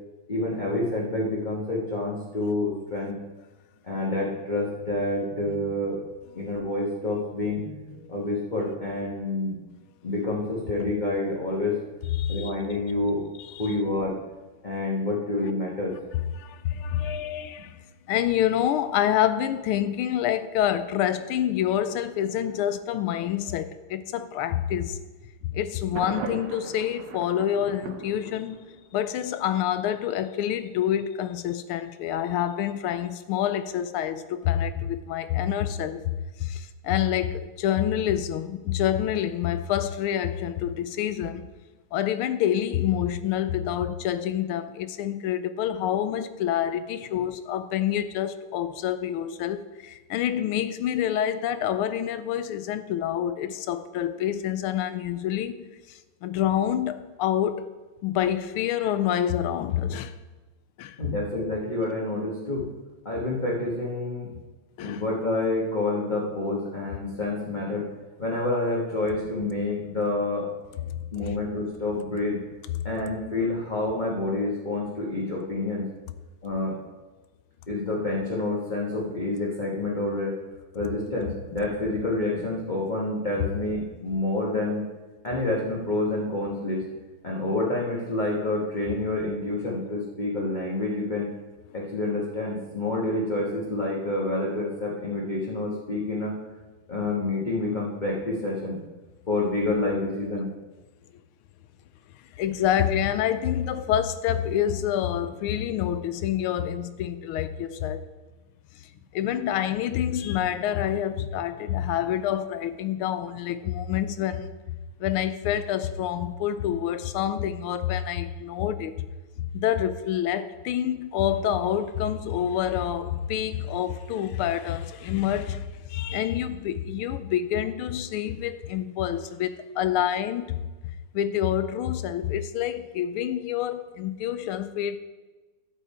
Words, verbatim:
Even every setback becomes a chance to strength, and that trust, that uh, inner voice stops being uh, whispered and becomes a steady guide, always reminding you who you are and what truly matters. And you know, I have been thinking like uh, trusting yourself isn't just a mindset, it's a practice. It's one thing to say, follow your intuition, but it's another to actually do it consistently. I have been trying small exercise to connect with my inner self, and like journalism, journaling my first reaction to decision, or even daily emotional without judging them. It's incredible how much clarity shows up when you just observe yourself. And it makes me realize that our inner voice isn't loud, it's subtle, patience, and unusually drowned out by fear or noise around us. That's exactly what I noticed too. I've been practicing what I call the pose and sense method. Whenever I have choice to make the moment to stop, breathe, and feel how my body responds to each opinion. Uh, is the tension or sense of ease, excitement, or re- resistance? That physical reactions often tells me more than any rational pros and cons list. And over time, it's like uh, training your intuition to speak a language you can actually understand. Small daily choices like uh, whether to accept invitation or speak in a uh, meeting become practice session for bigger life decisions. Exactly, and I think the first step is uh, really noticing your instinct, like you said. Even tiny things matter. I have started a habit of writing down like moments when when I felt a strong pull towards something or when I ignored it. The reflecting of the outcomes over a peak of two patterns emerge, and you be- you begin to see with impulse, with aligned with your true self. It's like giving your intuitions feed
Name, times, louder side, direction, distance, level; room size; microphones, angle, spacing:
voice 1, 0.3-3.1 3.8-6.0 6.3-9.6 10.0-11.8 12.3-13.2 13.6-14.1 14.6-15.9 41.2-41.3 61.0-62.7 63.0-64.3 64.8-67.9 68.2-70.5 71.1-72.4 72.8-75.9 76.4-76.8 77.7-80.4 80.7-84.8 85.2-86.8 87.2-91.3 91.7-96.3 96.9-98.8 99.3-100.5, left 2 dB, 25° left, 1.4 m, -28 dB
voice 2, 12.2-12.5 13.4-13.8 16.4-17.8 18.1-25.0 25.4-28.6 28.9-41.5 41.9-57.7 58.0-60.1 60.8-61.0 64.8-65.0 71.3-71.4 102.4-108.0 108.8-114.5 115.0-119.1 119.4-130.6 131.1-135.0, left 10 dB, 80° left, 1.5 m, -27 dB
Thunder, 26.0-28.9, right 5 dB, 60° right, 1.4 m, -38 dB
12.0 x 8.2 x 4.3 m
omnidirectional pair, 2.4 m